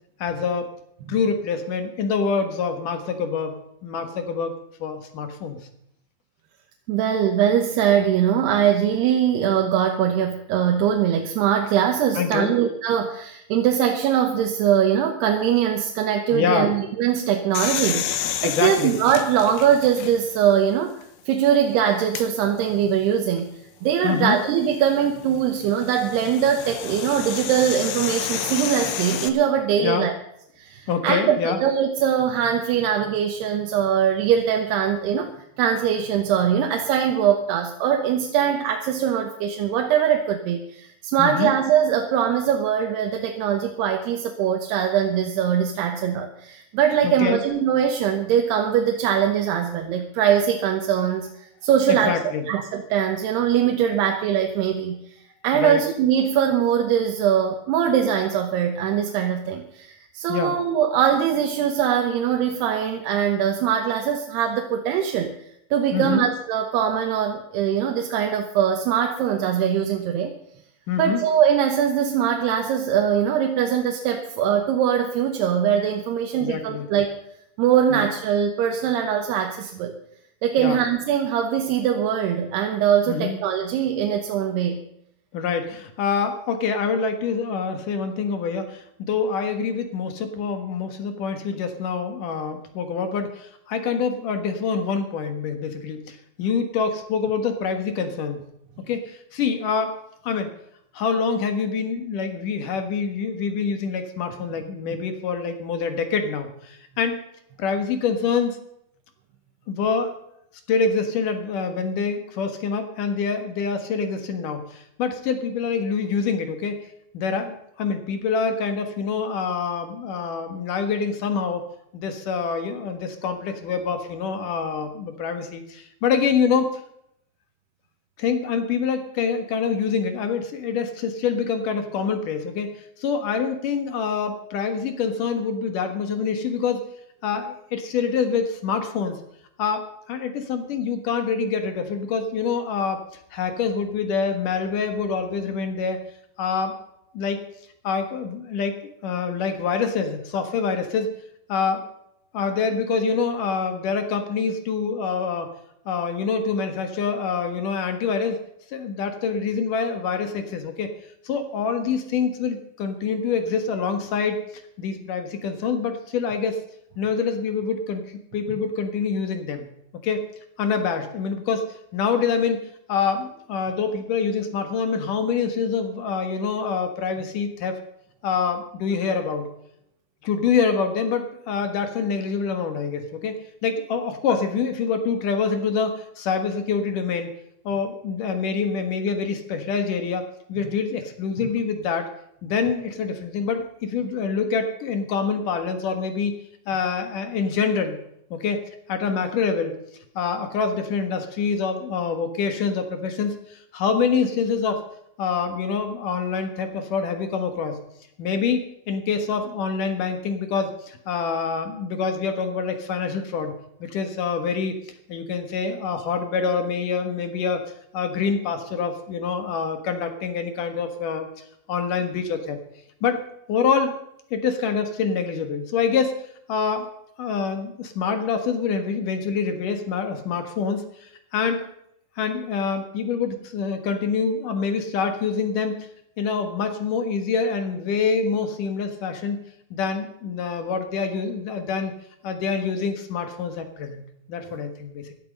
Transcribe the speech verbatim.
as a true replacement, in the words of Mark Zuckerberg, Mark Zuckerberg for smartphones. Well, well said. You know, I really uh, got what you have uh, told me. Like smart glasses Thank stand you. at the intersection of this, uh, you know, convenience, connectivity, Yeah, and immense technology. It is exactly. not longer just this, uh, you know, futuric gadgets or something we were using. They were Hmm. gradually becoming tools, you know, that blend the tech, you know, digital information seamlessly into our daily Yeah. lives. And Okay. Yeah. whether it's a hand-free navigations or real-time trans, you know, translations or you know assigned work tasks or instant access to notification, whatever it could be. Smart Hmm. glasses uh, promise a world where the technology quietly supports rather than this uh, distracts and all. But like Okay. emerging innovation, they come with the challenges as well, like privacy concerns, social accept- Exactly. acceptance, you know, limited battery life maybe, and also Right. need for more this uh, more designs of it and this kind of thing. So Yeah. all these issues are, you know, refined, and uh, smart glasses have the potential to become as Hmm. uh, common or uh, you know this kind of uh, smartphones as we are using today. But Hmm. so in essence, the smart glasses, uh, you know, represent a step uh, toward a future where the information becomes Exactly. like more Yeah. natural, personal, and also accessible, like Yeah. enhancing how we see the world and also Hmm. technology in its own way. Right. Uh, okay, I would like to uh, say one thing over here. Though I agree with most of uh, most of the points we just now uh, spoke about, but I kind of uh, differ on one point. ba- Basically, you talk spoke about the privacy concern. Okay. See, uh, I mean, how long have you been like we have we we we've been using like smartphone like maybe for like more than a decade now, and privacy concerns were still existed at, uh, when they first came up, and they are, they are still existent now, but still people are like lu- using it. Okay, there are, I mean, people are kind of, you know, uh, uh, navigating somehow this uh, you know, this complex web of, you know, uh, privacy. But again, you know, think, I mean, people are ki- kind of using it. I mean, it's, it has still become kind of commonplace. Okay, so I don't think uh, privacy concern would be that much of an issue, because uh, it's still it is with smartphones, uh, and it is something you can't really get rid of it, because you know, uh, hackers would be there, malware would always remain there. Uh, like uh, like uh, like viruses, software viruses. Uh, are there because you know uh, there are companies to uh, uh, you know to manufacture uh, you know antivirus. So that's the reason why virus exists. Okay, so all these things will continue to exist alongside these privacy concerns, but still I guess nevertheless people would con- people would continue using them. Okay, unabashed. I mean, because nowadays, I mean, uh, uh, though people are using smartphones, I mean, how many instances of uh, you know uh, privacy theft uh, do you hear about? You do hear about them, but uh, that's a negligible amount, I guess. Okay, like o- of course, if you if you were to traverse into the cybersecurity domain, or uh, maybe maybe a very specialized area which deals exclusively with that, then it's a different thing. But if you uh, look at in common parlance, or maybe uh, uh, in general, okay, at a macro level, uh, across different industries or uh, vocations or professions, how many instances of uh, you know online theft or fraud have you come across? Maybe in case of online banking, because uh, because we are talking about like financial fraud, which is uh, very, you can say, a hotbed, or maybe a, maybe a, a green pasture of, you know, uh, conducting any kind of uh, online breach or theft. But overall, it is kind of still negligible. So I guess uh, uh, smart glasses will ev- eventually replace smart, smartphones, and and uh, people would uh, continue, or maybe start using them in a much more easier and way more seamless fashion than uh, what they are u- than uh, they are using smartphones at present. That's what I think, basically.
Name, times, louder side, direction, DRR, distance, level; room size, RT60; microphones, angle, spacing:
voice 1, 0.2-0.7 1.1-4.5 4.8-5.6 12.1-12.5 16.3-16.7 18.4-18.9 24.0-24.4 29.8-30.1 30.9-31.6 41.2-41.5 47.0-47.4 51.9-52.5 55.5-55.8 60.3-60.6 65.9-66.2 70.9-71.2 76.4-76.9 77.9-78.1 80.6-80.8 83.1-83.4 85.3-98.4 98.9-100.0 100.2-100.5 100.9-107.2 107.6-108.6 109.7-110.1 110.7-116.9 117.1-121.6 121.9-126.8 128.2-136.8 137.2-139.2 139.6-143.0 143.3-146.0 146.4-146.8 147.1-147.4 147.8-151.1 151.5-151.8 152.3-155.5 155.9-158.4 158.7-160.9 161.2-164.4 164.8-166.6 167.0-169.7 170.0-170.2 170.6-177.8 178.2-179.5 180.2-187.3 187.6-192.1 192.4-196.3 196.7-198.0 198.3-198.6 198.9-199.8 200.2-204.8 205.2-207.8 208.2-214.8 215.1-217.6 217.9-221.3 221.7-222.6 223.0-223.2 223.5-224.0 224.3-226.2 226.5-226.9 227.2-231.7 232.2-235.9 236.2-239.4 239.7-241.9 242.2-245.1, left 5 dB, 60° left, 7 dB, 2.9 m, -26 dB
voice 2, 6.9-21.0 21.3-23.5 23.8-30.1 30.6-52.1 52.5-55.0 55.4-65.4 65.7-70.3 71.0-77.1 77.6-79.9 80.4-84.8, right 9 dB, 85° right, 3 dB, 3.2 m, -22 dB
Toy Train Couple Up, 17.5-20.5 21.0-21.1 22.0-22.3 24.4-29.3, left 11 dB, 75° left, 2.9 m, -30 dB
16.5 x 12.5 x 5.4 m, 0.74 s
omnidirectional pair, 4.6 m